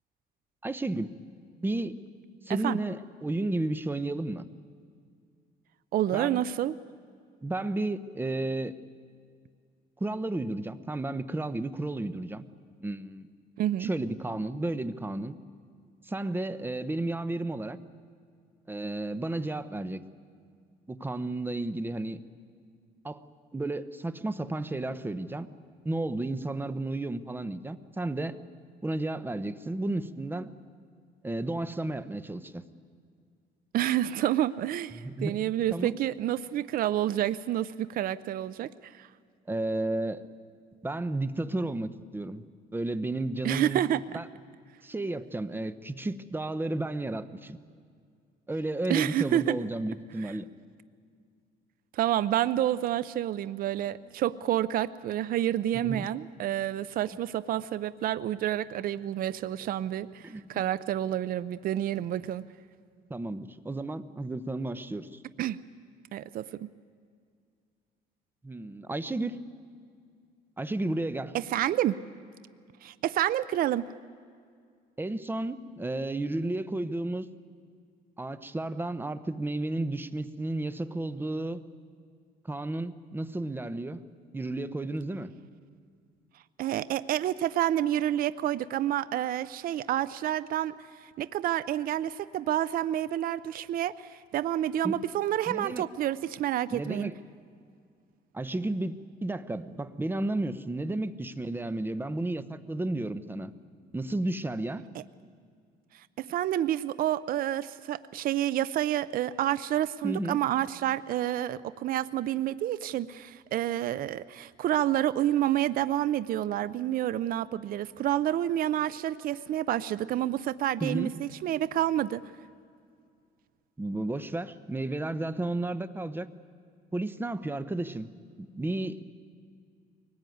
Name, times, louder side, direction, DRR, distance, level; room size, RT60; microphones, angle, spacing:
voice 1, 0.6-1.1 1.6-2.0 2.4-4.4 6.1-6.4 7.4-8.7 10.0-12.4 12.8-13.3 13.8-15.4 16.0-17.8 18.7-20.0 20.9-22.2 23.0-23.2 23.5-25.5 25.8-28.4 28.8-30.5 31.2-32.6 34.9-35.4 35.7-35.9 39.5-40.2 40.8-42.4 42.7-43.8 44.1-44.3 44.8-47.6 48.5-50.5 55.7-56.1 60.2-60.4 63.1-65.2 68.4-69.4 70.6-71.4 75.0-77.3 78.2-81.6 82.4-84.0 84.3-85.3 94.8-95.0 95.5-95.9 96.7-97.2 98.3-103.5 103.9-104.9 110.0-110.4 120.8-121.1 123.8-126.3 126.9-128.1 128.4-129.0, right 2 dB, 10° right, 13 dB, 0.9 m, -32 dB
voice 2, 5.9-6.7 13.6-13.9 33.7-39.1 43.4-44.0 48.9-49.6 51.9-62.4 65.4-65.6 66.1-66.7 71.3-72.0 72.8-73.9 86.6-90.7 91.0-97.1 106.2-122.2, right 12 dB, 60° right, 16 dB, 0.6 m, -29 dB
23.0 x 20.0 x 9.4 m, 2.2 s
cardioid pair, 110°, 17 cm